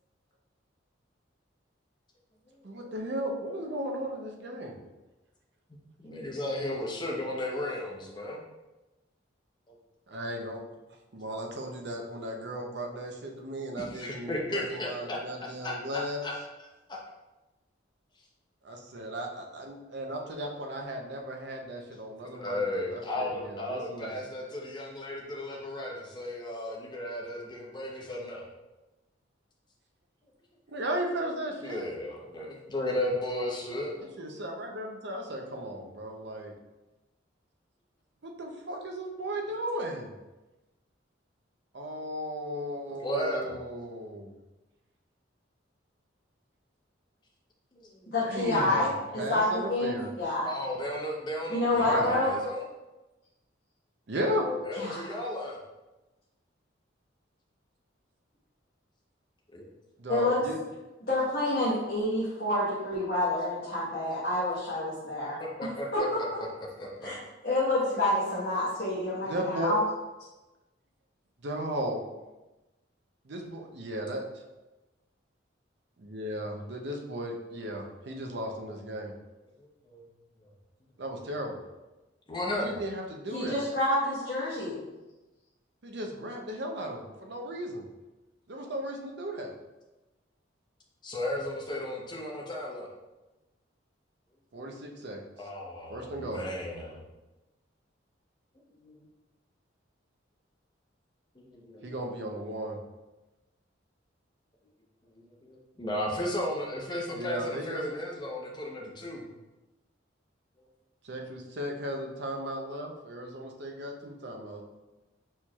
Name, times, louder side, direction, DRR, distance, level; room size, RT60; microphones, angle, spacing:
voice 1, 2.6-4.8 10.1-10.6 11.1-16.3 18.6-24.1 30.7-31.9 34.0-36.5 38.2-40.1 41.7-44.3 48.2-50.1 51.8-52.3 54.1-54.5 60.0-60.6 69.2-69.8 71.4-72.1 73.2-74.2 76.0-79.1 81.0-81.5 82.6-83.6 85.8-87.9 88.5-89.5 94.5-95.2 95.9-96.5 101.8-102.8 107.1-107.9 111.0-114.6, right 1 dB, 60° right, 2 dB, 0.6 m, -35 dB
voice 2, 5.7-8.4 13.8-16.3 16.9-17.0 22.4-28.5 31.6-33.9 43.0-43.6 47.7-48.1 50.4-52.6 54.4-55.6 59.5-59.6 65.4-66.3 66.8-67.2 76.9-77.0 79.0-79.1 79.6-80.1 82.3-82.8 91.0-92.9 95.4-97.0 98.8-99.0 101.3-102.2 105.8-109.2, left 1 dB, 25° left, -2 dB, 0.7 m, -35 dB
voice 3, 48.1-50.5 51.5-52.3 54.8-55.1 60.1-60.4 61.1-65.4 65.9-66.0 67.0-67.1 67.4-69.8 83.3-84.8, left 2 dB, 50° left, -10 dB, 1.2 m, -28 dB
4.5 x 4.4 x 2.3 m, 1.1 s
head